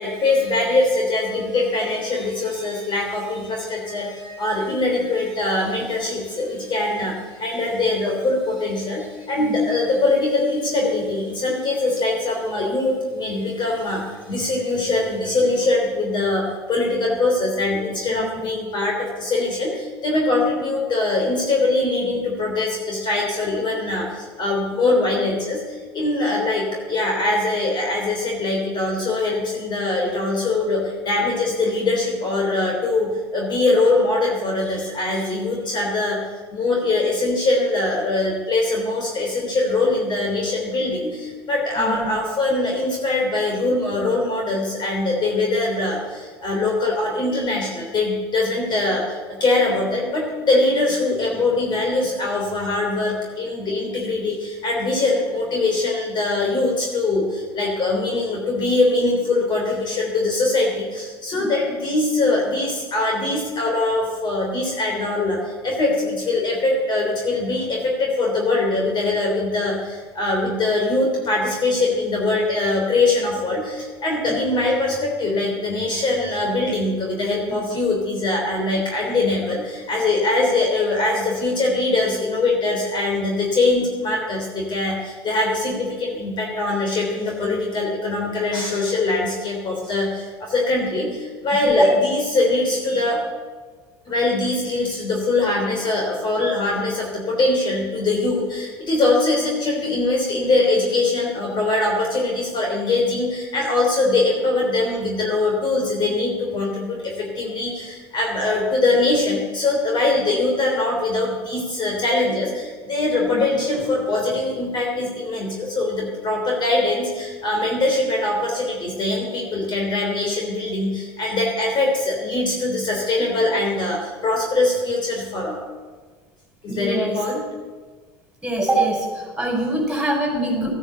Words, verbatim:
that face barriers such as limited financial resources, lack of infrastructure, or inadequate uh, mentorships, which can uh, hinder their uh, full potential. And uh, the political instability. In some cases, like some uh, youth may become uh, disillusioned, disillusioned with the political process, and instead of being part of the solution, they may contribute uh, instably, leading to protest, strikes, or even uh, uh, more violences in uh, like yeah as i as I said, like it also helps in the it also damages the leadership or uh, to uh, be a role model for others, as youths are the more uh, essential uh, uh, plays a most essential role in the nation building, but are often inspired by role, uh, role models, and they whether uh, uh, local or international, they doesn't uh, care about that, but the leaders who embody values of hard work in the integrity and vision motivation the youths to like uh, meaning to be a meaningful contribution to the society, so that these uh, these are these are of uh, these and all uh, effects which will affect uh, which will be affected for the world uh, with the uh, with the uh, with the youth participation in the world uh, creation of world. And in my perspective, like the nation uh, building with the help of youth is uh, uh, like undeniable, as a, as a, uh, as the future leaders, innovators, and the change markers. They can they have a significant impact on shaping the political, economical, and social landscape of the of the country. While uh, these leads to the while these leads to the full harness, uh, full harness of the potential to the youth, it is also essential to invest in their education, uh, provide opportunities for engaging, and also they empower them with the lower tools they need to contribute effectively um, uh, to the nation. So while the youth are not without these uh, challenges, their potential for positive impact is immense. So with the proper guidance, uh, mentorship, and opportunities, the young people can drive nation building, and that affects leads to the sustainable and uh, prosperous future for all. Is there any Yes. point? Yes, yes. Uh, youth have a big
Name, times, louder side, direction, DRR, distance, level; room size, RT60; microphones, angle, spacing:
voice 1, 0.0-36.2 36.5-93.3 94.1-125.6 126.6-127.5, left 2 dB, 35° left, 0 dB, 3.3 m, -22 dB
voice 2, 41.8-42.1 61.4-61.5 74.3-74.4 91.6-91.9 113.3-113.6 126.7-127.2 128.4-130.7, right 1 dB, 5° right, 0 dB, 5.7 m, -23 dB
14.5 x 9.7 x 7.9 m, 1.4 s
figure-of-eight pair, 70°, 13 cm